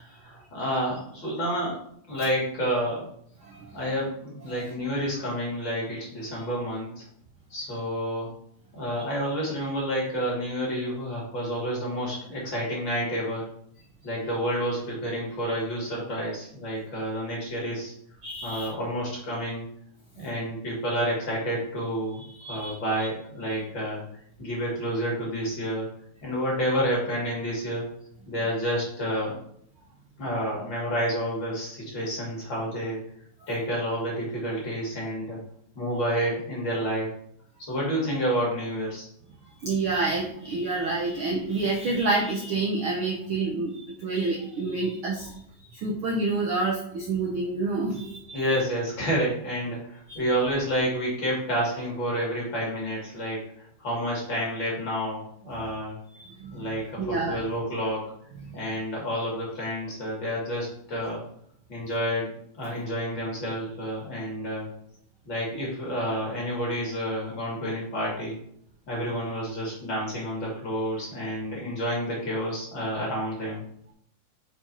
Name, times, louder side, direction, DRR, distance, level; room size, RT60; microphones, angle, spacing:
voice 1, 0.0-1.8 2.1-3.1 3.7-7.0 7.5-8.3 8.7-13.5 14.0-17.9 18.4-19.7 20.1-22.2 22.5-24.0 24.4-25.9 26.2-27.9 28.3-29.4 30.2-33.0 33.5-35.4 35.8-37.1 37.7-39.1 48.3-56.0 56.5-58.2 58.5-61.2 61.7-62.3 62.6-64.7 65.3-68.4 68.9-73.6, equal, 40° left, -3 dB, 2.3 m, -29 dB
voice 2, 3.4-3.7 18.2-18.7 22.4-23.1 39.6-45.3 45.7-48.4 50.1-50.2 56.2-56.5 57.0-57.4, right 3 dB, 85° right, -2 dB, 1.1 m, -28 dB
5.6 x 4.6 x 4.3 m, 0.67 s
omnidirectional pair, 3.7 m